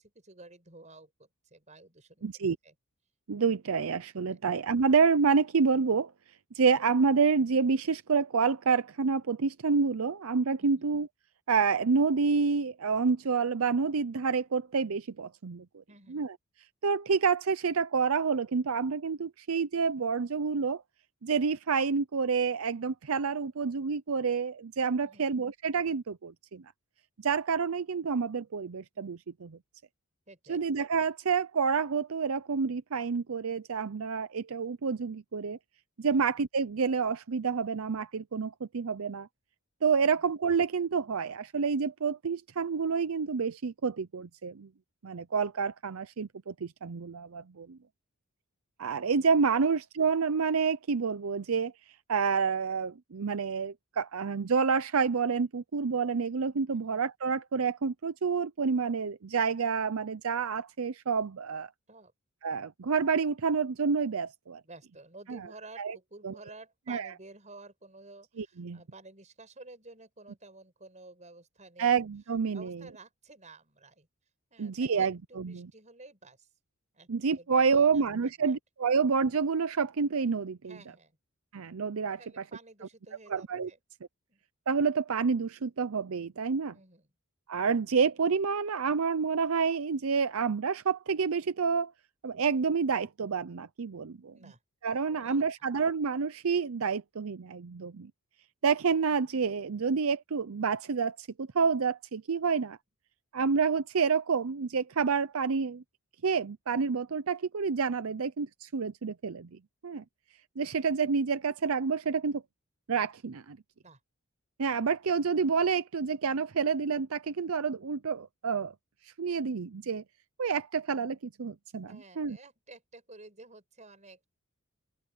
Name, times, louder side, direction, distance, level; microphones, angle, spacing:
voice 1, 0.0-2.3 2.6-2.7 4.3-4.4 10.6-10.9 15.9-16.2 25.0-25.5 30.3-30.6 36.1-36.3 40.0-40.1 49.6-49.7 56.7-57.0 61.9-62.1 64.6-72.0 72.5-74.1 74.5-76.5 76.9-77.1 77.4-78.6 80.7-81.2 82.2-83.8 84.3-84.4 86.7-87.1 94.3-94.6 95.1-95.5 113.8-114.0 121.9-124.3, right 2 dB, 30° right, 6.5 m, -52 dB
voice 2, 2.2-2.6 3.3-6.1 6.5-11.1 11.5-15.8 16.1-16.3 16.8-20.8 21.2-26.6 27.2-29.6 30.5-35.6 36.0-39.3 39.8-44.7 45.0-47.8 48.8-51.7 52.1-61.7 62.4-64.6 65.3-65.5 65.8-66.0 66.2-66.3 66.9-67.1 68.4-68.8 71.8-72.8 74.6-75.7 77.1-80.8 81.5-82.4 83.3-83.7 84.7-86.8 87.5-91.9 92.2-94.3 94.8-98.1 98.6-102.8 103.3-105.8 106.2-109.5 109.8-110.0 110.6-112.4 112.9-113.6 114.6-118.7 119.0-120.0 120.4-122.4, right 5 dB, 70° right, 0.6 m, -28 dB
head